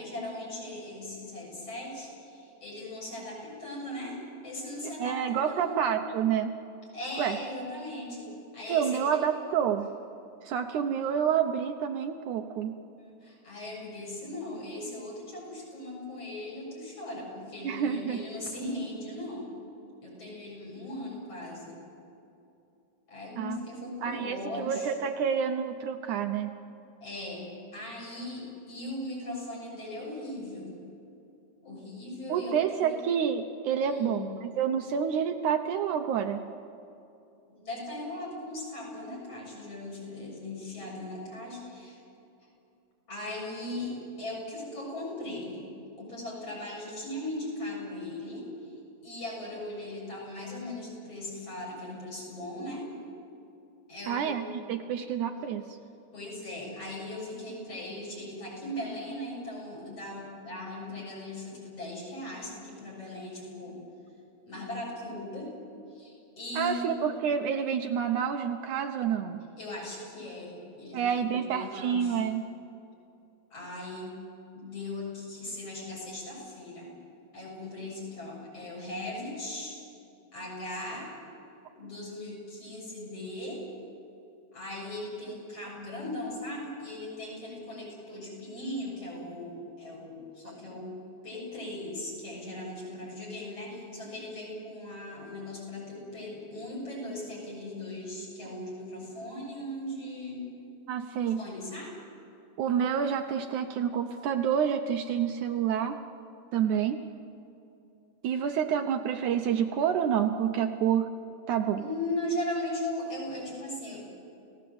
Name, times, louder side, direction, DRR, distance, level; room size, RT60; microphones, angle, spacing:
voice 1, 0.0-5.8 6.9-9.2 9.5-9.6 13.0-19.5 20.0-21.8 23.1-24.9 27.0-27.4 27.7-30.8 31.6-33.0 33.8-34.3 37.4-42.0 43.1-45.7 46.0-48.7 49.0-52.9 53.9-54.8 56.1-63.8 64.4-65.5 65.9-67.2 69.6-72.2 73.5-74.1 74.5-76.9 77.3-79.8 80.3-81.1 81.7-83.6 84.5-91.0 91.2-100.4 101.3-102.0 111.8-114.0, left 1 dB, 45° left, -3 dB, 8.4 m, -38 dB
voice 2, 5.0-6.5 7.2-7.4 8.7-9.9 10.4-12.7 17.6-18.2 23.4-23.6 24.0-26.5 32.3-36.4 54.1-55.8 66.6-69.4 70.9-72.4 100.9-101.4 102.6-106.0 106.5-107.0 108.2-111.1 111.5-111.8, right 8 dB, 70° right, 6 dB, 2.1 m, -28 dB
30.0 x 17.5 x 7.8 m, 2.7 s
omnidirectional pair, 3.8 m